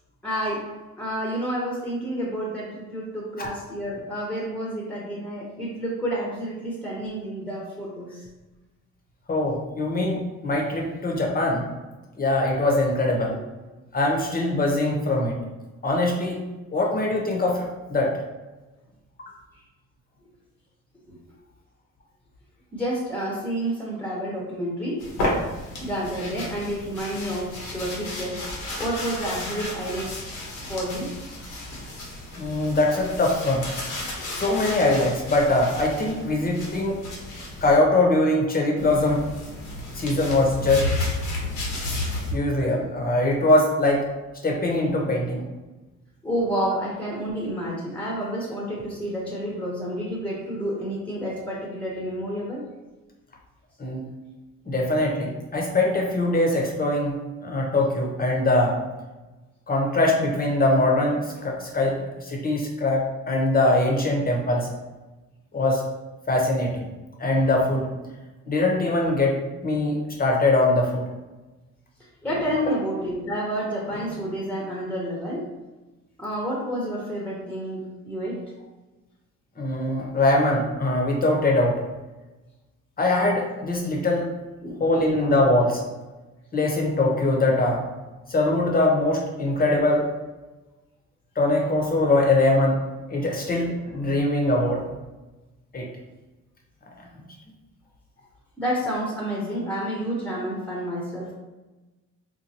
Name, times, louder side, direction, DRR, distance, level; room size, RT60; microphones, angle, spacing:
voice 1, 0.2-0.7 1.0-8.2 21.1-21.2 22.7-25.1 25.8-28.4 28.8-30.1 30.7-31.2 46.2-52.6 72.2-75.4 76.2-78.4 84.6-85.0 98.6-101.3, equal, 5° left, -3 dB, 1.0 m, -29 dB
voice 2, 9.3-11.6 12.2-13.4 13.9-15.4 15.8-16.4 16.7-18.1 32.4-33.7 34.4-37.0 37.6-39.3 39.9-40.9 42.3-44.0 44.4-45.5 53.8-54.0 54.7-57.2 57.4-58.8 59.7-64.7 65.5-65.8 66.3-66.8 67.2-67.9 68.5-71.0 79.6-81.8 83.0-84.3 84.8-85.8 86.5-87.8 88.3-90.0 91.4-92.8 93.1-94.8 95.7-95.9, left 2 dB, 30° left, 0 dB, 0.9 m, -22 dB
sound 1, 25.0-37.8 38.8-42.3, left 1 dB, 75° left, 1.1 m, -32 dB
4.5 x 2.2 x 2.8 m, 1.1 s
cardioid pair, 90°, 30 cm